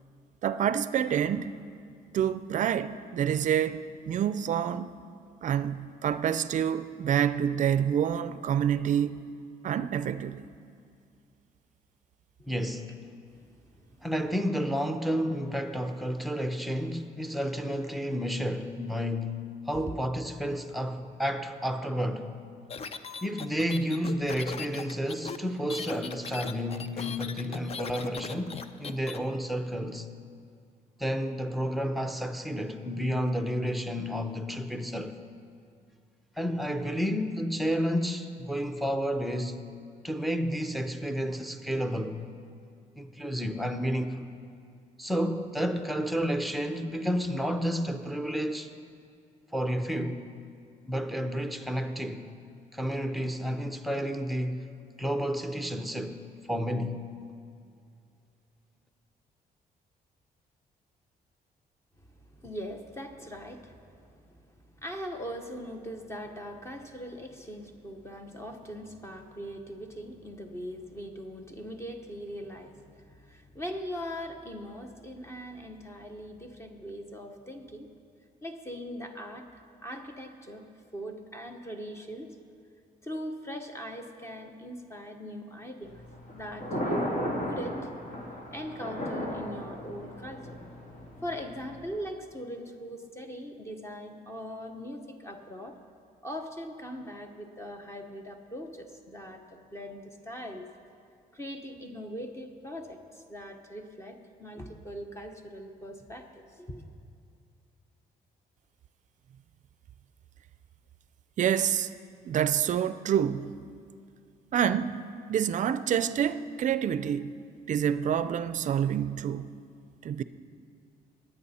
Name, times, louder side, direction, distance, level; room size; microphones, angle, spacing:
voice 1, 0.4-1.6 2.1-4.9 5.4-9.2 9.6-10.5 111.4-111.9 112.3-113.5 114.5-115.0 115.3-117.3 117.7-119.6 120.0-120.2, right 9 dB, 50° right, 0.4 m, -27 dB
voice 2, 12.5-13.0 14.0-22.3 23.2-30.1 31.0-35.2 36.4-39.6 40.0-42.2 43.0-44.3 45.0-48.7 49.5-50.2 50.8-52.2 52.7-54.7 55.0-56.2 56.5-57.1, equal, ahead, 0.7 m, -31 dB
voice 3, 13.3-14.1 19.7-19.9 62.0-77.9 78.4-79.5 79.8-80.7 80.9-82.3 83.0-86.0 86.3-87.9 88.5-90.5 91.2-95.8 96.2-100.7 101.3-106.9, equal, 15° left, 0.9 m, -41 dB
sound 1, 22.7-29.2, left 5 dB, 40° left, 0.5 m, -39 dB
Thunder, 85.8-91.9, equal, 65° left, 3.0 m, -35 dB
20.5 x 8.8 x 4.2 m
cardioid pair, 135°, 16 cm